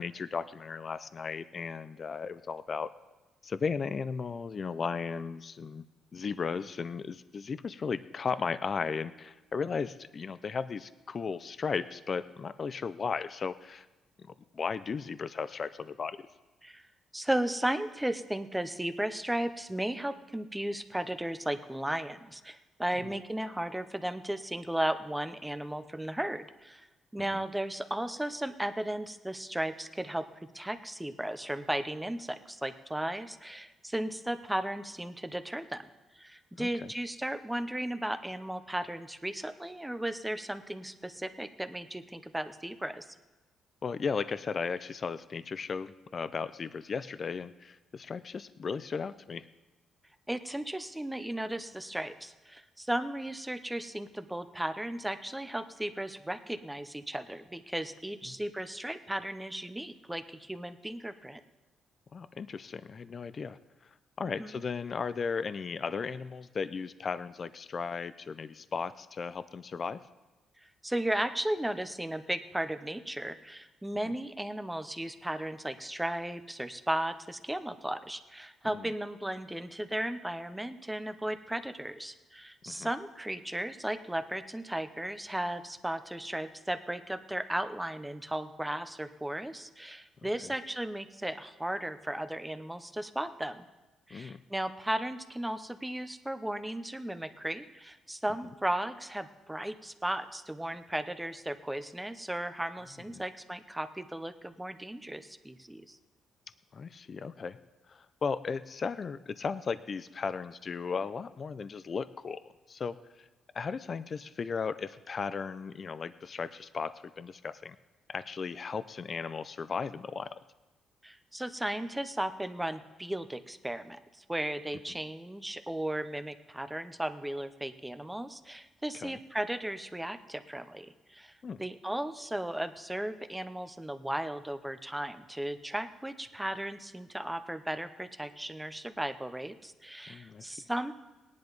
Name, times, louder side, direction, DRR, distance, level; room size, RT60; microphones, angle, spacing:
voice 1, 0.0-2.9 3.4-5.8 6.1-13.9 14.2-16.3 23.0-23.1 27.3-27.4 36.6-36.9 43.8-49.5 58.3-58.4 62.1-70.0 78.6-78.9 82.7-82.9 90.4-90.5 94.1-94.4 106.7-107.6 107.9-112.4 112.7-113.3 113.5-117.8 118.1-120.4 128.9-129.2 131.4-131.6 140.1-140.6, left 5 dB, 45° left, 14 dB, 0.5 m, -36 dB
voice 2, 17.1-26.9 27.1-30.3 30.5-35.8 36.1-43.1 50.3-61.4 64.2-64.6 70.8-93.6 94.1-106.0 121.0-140.9, right 1 dB, 5° right, 10 dB, 0.7 m, -35 dB
18.0 x 10.5 x 4.0 m, 1.1 s
cardioid pair, 90°, 0 cm